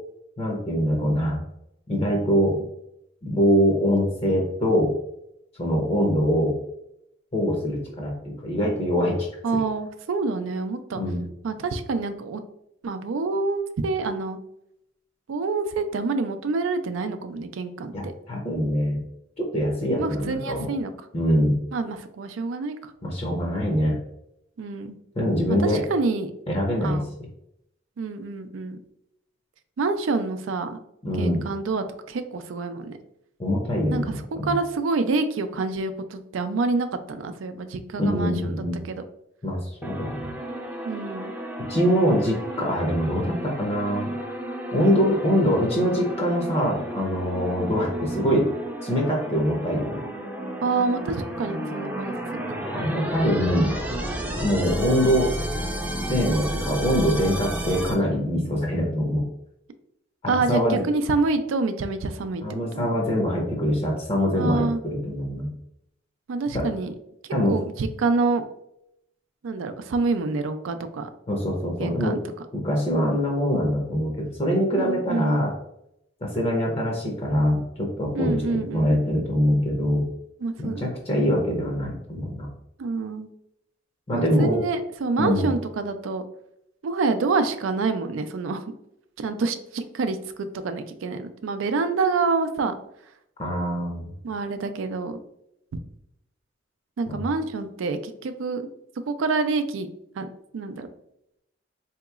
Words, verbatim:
なんていうんだろうな、意外と防音性とその温度を保護する力っていうか、意外と弱い気がする。ああ、そうだね。思った。うん。まあ確かになんかお、まあ防音性、あの、防音性ってあんまり求められてないのかもね、玄関いや、って。多分ね、ちょっと安いやつなんまあ普通に安いだと、のか。うん。まあまあそこはしょうがないか。まあ、しょうがないね。うん。でも自まあ確か分でに、選べないあ、し。うんうんうん。マンションのさ、玄うん。関ドアとか結構すごいもんね。重たいよね、なんかそこからやっぱね。すごい冷気を感じることってあんまりなかったな。そういえば実家うんうんうがマンションだったんけど。うん。まあ、そうだね。うん。うちの実家、でもどうだったかな。温度、温度、うちの実家のさ、あのードアってすごい冷たくて重たいよね。ああ、まあ確かにそんな感じするかも。あれは多分、もう温度性能か、温度伝達性かなりいい素材だと思う。ああ、じゃあ逆厚さは、に寒いとめちゃめちゃ寒いってこ寒さと？は全部入ってくるし、厚さも全部入ってくああ、ると思うな。まあ確かだ、に結構多分、実家の、なんだろう、寒いもんね、ロッカーとか、そうそうそうそう、玄関とむか。昔はあんなもんなんだと思うけど、それに比べたうんうん。ら、さすがに新しいから、ちょっとはうんう考慮してもらえんてると思うけど、うん。まあそうだね。めちゃくちゃいいわけではないと思うな。うん。まあまあ普通にでも、ね、そう、マンションうん、とかだと、もはやドアしかないもんね、そのちゃんとし、しっかり作っとかなきゃいけないのって。まあベランダ側はさ、ああ、まああれだけど、なんかマンションって結局、そこから冷気、あ、なんだろう、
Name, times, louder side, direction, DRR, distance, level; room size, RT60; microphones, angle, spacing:
voice 1, 0.4-1.4 1.9-2.6 3.2-4.9 5.6-6.6 7.3-9.3 11.0-11.2 17.9-19.0 19.5-20.7 21.1-21.6 23.0-24.0 25.2-25.8 26.5-27.0 31.0-31.4 33.4-34.5 38.0-38.8 39.4-40.3 41.7-44.1 44.7-48.5 48.8-50.0 52.7-53.7 54.4-55.3 56.1-59.2 60.2-60.8 62.4-65.5 66.5-66.7 67.3-67.6 71.3-72.1 72.5-75.5 76.2-80.0 80.6-82.5 84.1-84.6 85.2-85.5 93.4-94.1 97.1-97.2, equal, 30° left, -1 dB, 0.6 m, -23 dB
voice 2, 9.4-11.0 11.4-12.4 12.8-14.4 15.3-18.1 20.0-20.9 21.7-22.9 24.6-25.0 25.6-26.3 26.8-27.1 28.0-28.8 29.8-30.8 31.2-33.0 33.9-39.0 40.9-41.3 50.6-52.4 60.3-62.4 62.7-62.8 64.3-64.8 66.3-66.9 67.5-68.5 69.4-71.1 71.8-72.2 74.7-75.4 78.1-79.0 80.4-80.9 82.8-83.3 84.1-86.2 86.8-88.6 89.2-92.7 94.2-95.2 97.0-98.7 99.1-99.9 100.2-100.3 100.5-100.9, right 3 dB, 85° right, 9 dB, 0.4 m, -27 dB
sound 1, 39.8-57.9, right 1 dB, 10° right, 0.5 m, -32 dB
3.8 x 2.8 x 2.3 m, 0.79 s
head